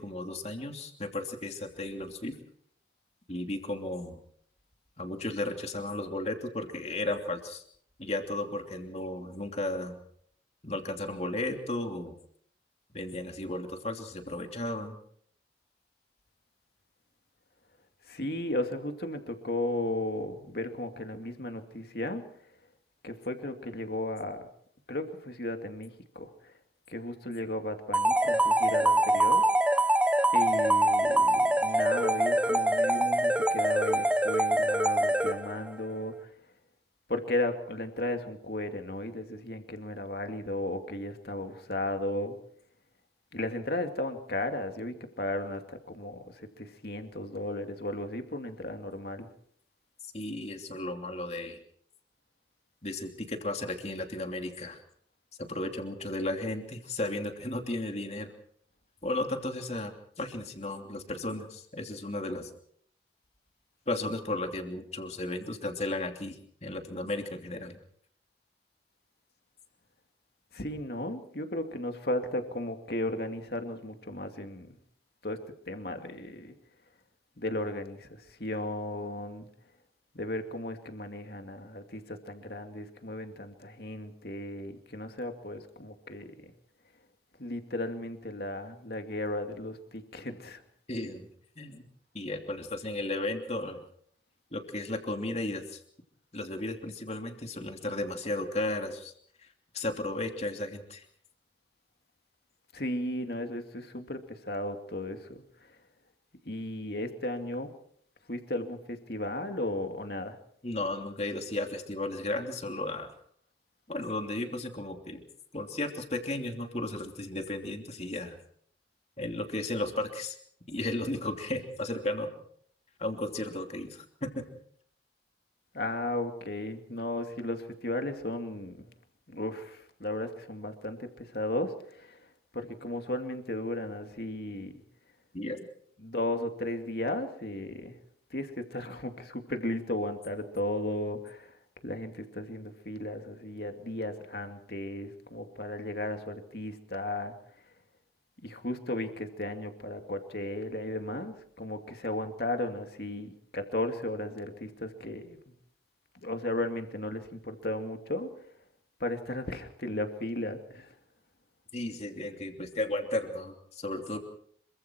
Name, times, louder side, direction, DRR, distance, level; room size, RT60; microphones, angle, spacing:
voice 1, 0.0-2.4 3.3-4.2 5.0-7.6 8.0-10.0 10.6-12.2 12.9-15.0 50.1-51.6 52.8-54.8 55.4-58.3 59.0-62.5 63.9-67.8 90.9-91.3 91.6-91.8 92.1-93.8 94.5-95.8 96.3-99.1 99.4-99.5 99.7-101.0 110.6-113.1 113.9-115.2 115.5-118.4 119.2-120.4 120.7-122.3 123.0-124.4 135.3-135.6 161.7-164.2, left 2 dB, 35° left, 4 dB, 3.0 m, -34 dB
voice 2, 18.1-22.2 23.0-24.5 24.9-26.5 26.9-29.4 30.3-36.3 37.1-42.3 43.3-49.3 70.5-74.7 75.2-75.4 75.7-76.5 77.4-79.5 80.1-86.5 87.4-90.6 102.7-105.4 106.5-107.7 108.3-110.4 125.7-128.9 129.3-132.2 132.5-134.7 136.0-138.0 138.3-141.6 141.8-147.3 148.4-155.4 156.2-158.3 159.0-160.9, left 1 dB, 60° left, 6 dB, 2.5 m, -35 dB
sound 1, 27.9-35.7, right 1 dB, 5° right, 0.8 m, -24 dB
27.0 x 24.0 x 4.6 m, 0.62 s
head